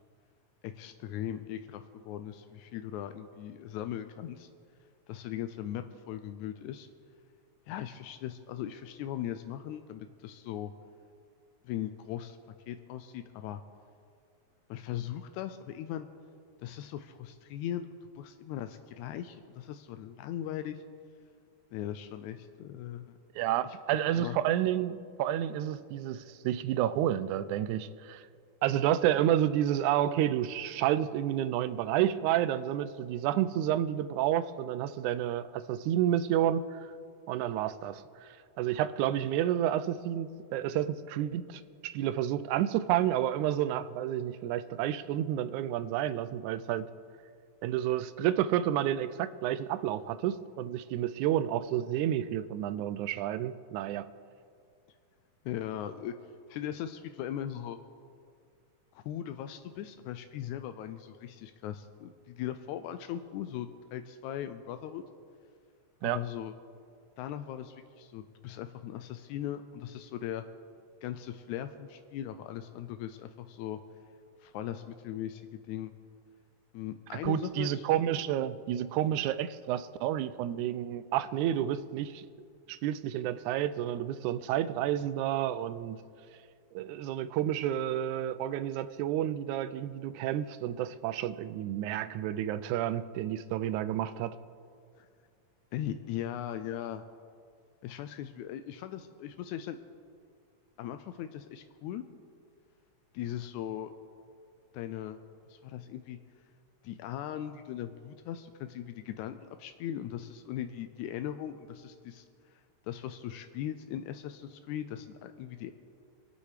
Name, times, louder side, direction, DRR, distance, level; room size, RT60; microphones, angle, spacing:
voice 1, 0.6-4.5 5.1-6.9 7.7-10.7 11.6-12.4 12.7-13.6 14.7-16.1 16.6-17.9 18.2-20.8 21.7-23.2 23.6-23.8 24.1-24.4 55.5-56.1 56.5-57.8 58.9-65.0 66.0-66.5 67.2-70.4 71.0-73.8 74.4-75.9 76.7-77.9 95.0-95.1 95.7-97.0 97.8-99.8 100.8-102.0 103.1-103.9 104.7-105.2 105.5-106.2 106.8-112.3 112.5-115.7, left 11 dB, 85° left, 9 dB, 2.0 m, -39 dB
voice 2, 23.4-28.3 28.6-36.9 37.3-38.3 38.6-46.9 47.6-54.1 66.0-66.2 77.2-82.3 82.7-86.0 86.7-94.3, right 11 dB, 85° right, 14 dB, 2.0 m, -30 dB
24.0 x 8.3 x 4.9 m, 2.3 s
omnidirectional pair, 3.4 m